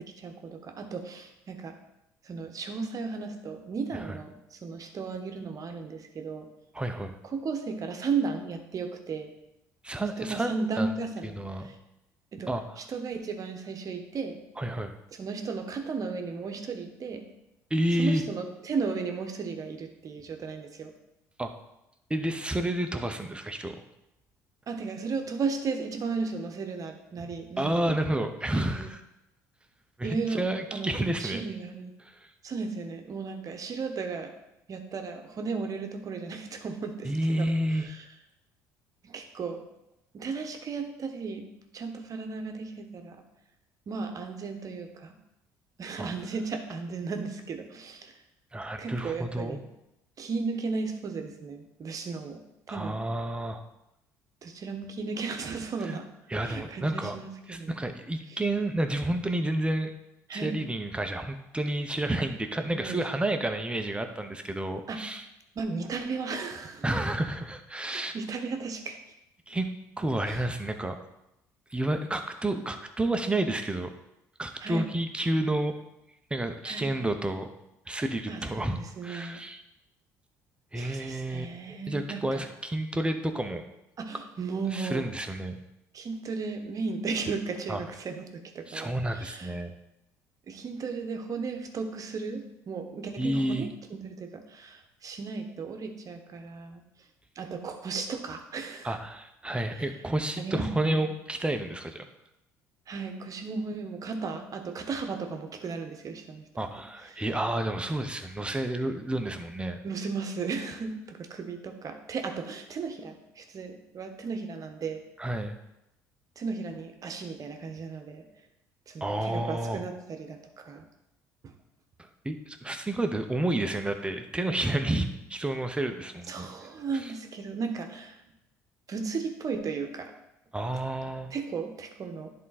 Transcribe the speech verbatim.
きちゃう子とか、あとなんかその詳細を話すとにだんのその人をあげるのもあるんですけど、はいはい。高校生からさんだんやってよくて、三、え、人がさんだん三段っていう重ね、のは、えっと、あ、人が一番最初いて、はいはい。その人の肩の上にもう一人いて、その人のええ手の上にもう一人がいるっていう状態なんですよ。あ、え、で、それで飛ばすんですか、人を。あ、てか、それを飛ばして一番上の人を乗せるな、なり、なんだああ、なるほか、ど。いめいろいろ、っちゃ危あの、険ですね。種類がある。そうなんですよね。もうなんか、素人がやったら骨折れるところじゃないと思うんですけど、ええ結構、正しくやったり、ちゃんと体ができてたら、まあ安全というか、あ、安全じゃ安全なんですけど、なる結構やっぱりほど。気抜けないスポーツですね。私のも。多分、ああ。どちらも気抜けなさそうないや、でも、感じがしなんか、ますけど。なんか、一見、なんか自分本当に全然、チアリーデはい。ィングに関しては本当に知らないんで、か、なんかすごい華やかなイメージがあったんですけど、あ、まあ見た目は見た目は確かに。結構あれなんですね、なんか、いわゆる格闘、格闘はしないですけど、格はい。闘技級の、なんか危はい。険度とスリルあ、と、そうですね。そうですえー、じゃあね。あと、結構あれですか、筋トレとかもあ、するんですよもね。う筋トレメインというか、中学あ、生の時とかは。そうなんですね。筋トレで骨太くする、もう逆に骨ええ筋トレというか、しないと折れちゃうから、あと腰とかあ、はい。え、腰とあります骨をね。鍛えるんですか、じゃはい、腰も骨も肩、あと肩幅とかも大きくなるんですよ、下の人あ。って。あ、え、ああ、でもそうですよ。乗せるんですもんね。乗せますとか首とか手、あと手のひら、普通は手のひらなんで、はい。手のひらに足みたいな感じなので、その手が分厚くなってあたりだとか、あ。え、普通に考えて重いですよね。だって手のひらに人を乗せるんですもんそね。うなんですけど、なんか物理っぽいというか、あてこ、てこの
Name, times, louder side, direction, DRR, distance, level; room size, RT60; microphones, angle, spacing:
voice 1, 0.0-1.8 2.2-6.5 7.2-9.3 10.2-11.7 12.3-12.5 12.8-14.4 15.1-17.3 18.0-20.9 24.7-28.0 28.6-28.9 30.0-30.4 30.7-31.9 32.4-34.3 34.7-37.5 37.8-38.0 39.0-39.6 40.1-41.5 41.7-43.2 43.9-45.2 45.8-48.1 48.8-49.7 50.2-53.0 54.4-56.0 56.4-57.7 60.3-60.6 62.7-63.0 64.9-65.0 65.5-66.8 67.8-69.0 74.6-74.9 76.6-77.0 78.3-79.4 80.8-82.4 84.0-85.1 85.9-89.5 90.5-96.8 97.4-99.0 100.4-101.1 102.9-106.4 106.8-106.9 107.1-107.2 109.8-115.0 116.4-118.2 118.9-120.9 121.4-121.5 126.3-128.2 128.9-130.1 131.3-132.3, right 4 dB, 45° right, 5 dB, 1.2 m, -35 dB
voice 2, 6.7-7.1 9.8-10.9 11.2-11.7 12.5-12.8 14.6-14.9 17.7-18.2 21.4-21.5 22.1-23.8 27.6-29.0 30.0-31.4 32.0-32.2 37.0-37.9 46.0-46.1 48.5-49.6 52.7-53.6 56.3-57.2 57.5-59.9 60.3-65.2 66.8-68.1 69.5-69.7 70.0-71.0 71.7-73.9 74.4-75.7 76.3-77.5 77.9-78.8 79.0-79.6 80.7-83.6 84.7-85.6 87.7-87.8 88.7-89.7 93.2-93.6 98.8-102.1 106.6-109.8 115.2-115.5 119.0-119.8 122.2-126.5 127.0-127.1 130.5-131.3, right 1 dB, 10° right, 7 dB, 0.9 m, -30 dB
11.0 x 3.8 x 4.2 m, 0.88 s
hypercardioid pair, 60°, 8 cm